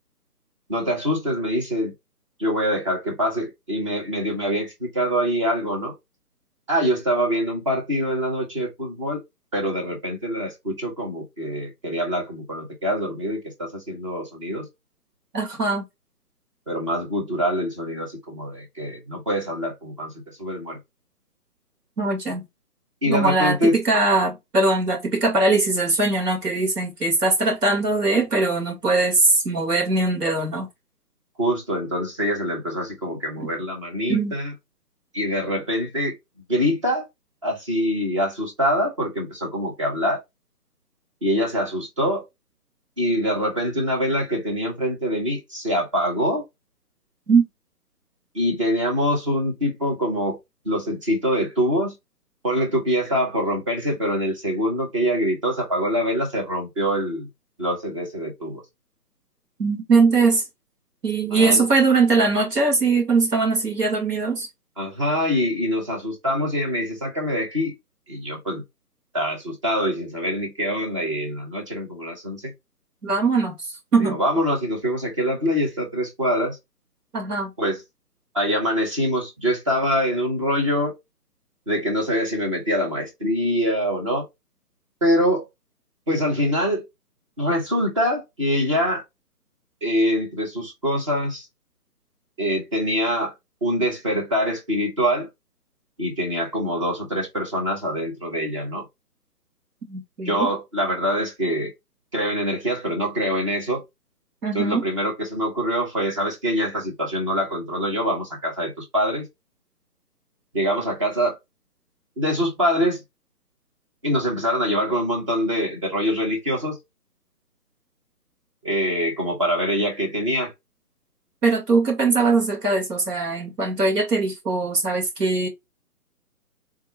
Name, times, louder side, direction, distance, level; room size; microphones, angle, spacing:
voice 1, 0.7-1.9 2.4-5.9 6.7-9.2 9.5-14.7 16.7-20.1 20.4-20.8 23.0-23.7 31.4-34.5 35.1-36.2 36.5-37.1 37.4-40.2 41.2-42.2 43.0-46.4 48.3-50.4 50.6-51.9 52.4-57.3 57.6-58.6 61.3-61.7 64.8-67.7 68.1-68.6 69.1-72.5 74.0-76.6 77.6-77.8 78.3-80.9 81.7-84.3 85.0-85.5 86.1-86.8 87.4-89.0 89.8-91.5 92.4-93.3 93.6-95.3 96.0-98.9 100.2-101.7 102.1-103.8 104.5-109.3 110.5-111.4 112.2-113.0 114.0-116.8 118.6-120.5, equal, 20° right, 0.7 m, -24 dB
voice 2, 15.3-15.8 22.0-22.4 23.1-30.7 34.1-34.3 47.3-47.4 59.6-60.4 61.0-64.5 73.0-73.6 73.9-74.2 77.1-77.5 99.9-100.5 104.4-104.8 121.4-125.5, right 3 dB, 80° right, 2.1 m, -21 dB
3.6 x 2.3 x 4.2 m
hypercardioid pair, 155°, 46 cm